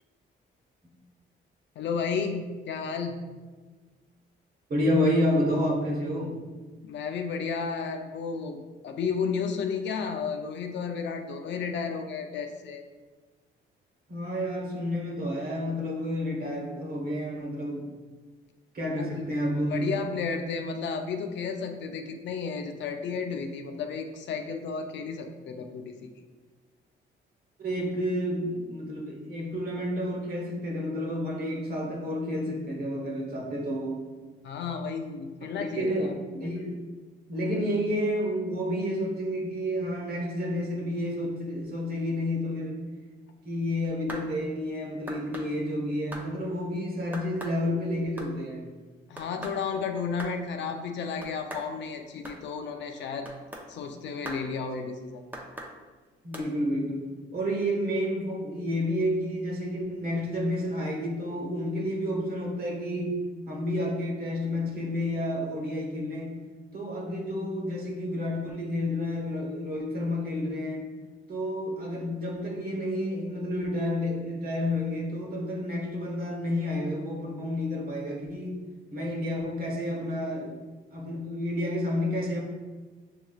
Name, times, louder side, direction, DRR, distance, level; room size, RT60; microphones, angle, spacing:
voice 1, 1.8-3.2 6.8-8.6 8.8-12.8 19.0-19.1 19.7-26.1 34.4-36.1 49.1-53.3 53.7-55.2, left 5 dB, 65° left, 5 dB, 0.5 m, -32 dB
voice 2, 4.7-6.4 14.1-17.9 18.7-20.0 27.6-34.0 35.5-36.8 37.3-42.9 43.4-48.6 56.2-57.1 57.3-63.2 63.5-66.4 66.7-70.8 71.3-78.6 78.9-80.6 80.9-82.4, left 1 dB, 50° right, -1 dB, 1.3 m, -30 dB
sound 1, 43.8-44.3 45.1-45.5 46.1-46.3 47.1-47.6 47.9-48.3 49.2-49.6 50.2-50.4 51.2-51.7 52.2-52.4 53.2-53.7 54.2-54.5 55.3-55.7 56.3-56.5, equal, 10° right, 0.7 m, -40 dB
6.8 x 3.1 x 2.3 m, 1.4 s
cardioid pair, 90°, 20 cm